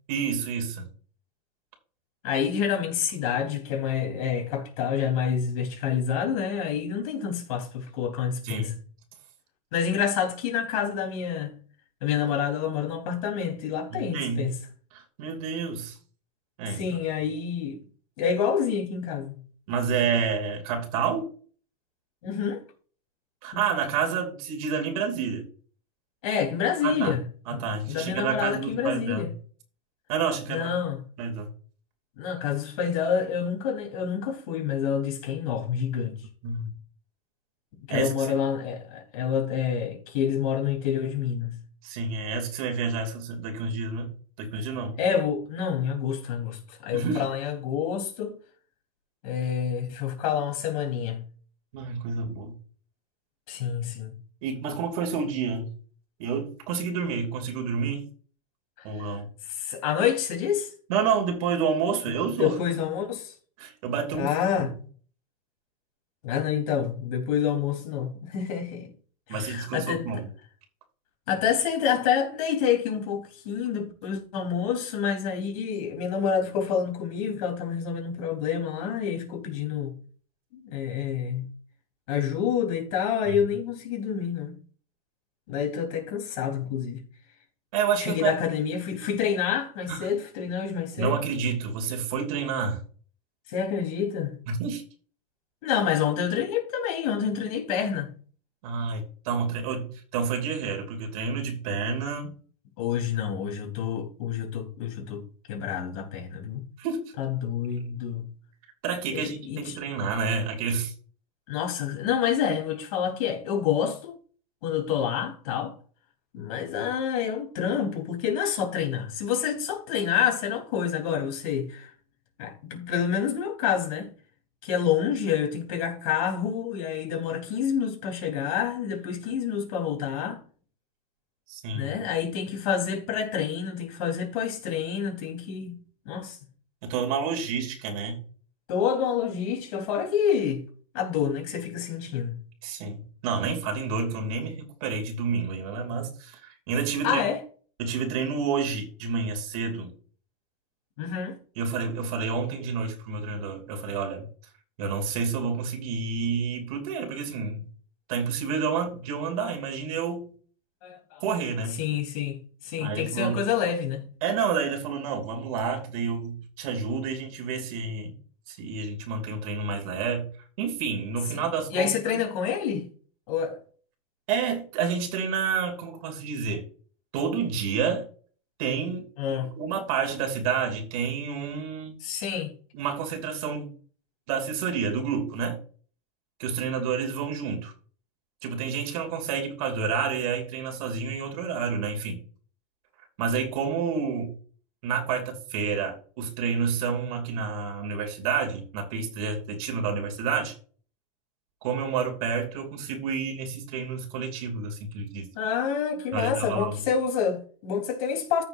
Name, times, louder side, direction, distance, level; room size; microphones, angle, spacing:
voice 1, 0.1-0.9 8.4-8.7 13.9-14.5 14.9-16.0 16.6-16.8 19.7-21.3 23.4-25.5 26.8-27.1 27.5-29.3 30.1-30.7 31.2-31.5 36.4-36.7 37.9-38.4 41.8-44.1 44.4-45.0 46.9-47.3 51.7-52.6 54.4-55.7 56.2-58.1 58.8-59.3 60.9-62.5 63.6-64.3 64.6-64.7 69.3-70.3 83.3-83.5 87.7-88.4 89.9-90.1 91.0-92.8 94.5-94.8 98.6-102.4 106.8-107.1 108.8-110.9 131.5-131.9 136.8-138.2 142.6-147.2 147.8-149.9 151.6-154.3 154.8-157.7 158.1-160.3 161.2-161.8 162.8-163.4 164.2-168.1 168.5-170.3 170.6-172.2 174.3-176.6 177.1-178.1 178.6-182.0 182.7-183.7 184.3-185.6 186.4-187.7 188.4-192.2 193.2-194.3 194.8-200.5 201.6-205.3 206.1-206.8, right 5 dB, 65° right, 2.8 m, -29 dB
voice 2, 2.2-8.7 9.7-11.6 12.0-14.5 16.7-17.8 18.2-19.4 22.2-22.6 23.5-23.6 26.2-27.2 27.5-29.3 30.5-31.0 32.2-36.2 37.9-41.6 45.0-48.3 49.2-51.2 53.5-54.2 59.5-60.7 62.1-63.3 64.2-64.7 66.2-68.9 69.3-70.1 71.3-80.0 80.5-81.5 82.1-84.6 85.5-87.0 88.0-91.2 93.5-94.4 95.6-98.1 102.8-106.7 107.2-108.3 109.1-109.8 111.5-114.1 114.6-115.8 116.3-121.9 122.4-124.1 124.6-130.4 131.7-135.8 136.1-136.4 138.7-140.6 140.9-142.4 147.0-147.4 151.0-151.4 160.8-161.2 161.8-164.0 171.3-172.9 173.3-173.6 179.2-179.5 182.0-182.5 205.3-208.4, left 8 dB, 65° left, 3.9 m, -28 dB
14.5 x 6.6 x 2.7 m
supercardioid pair, 130°, 20 cm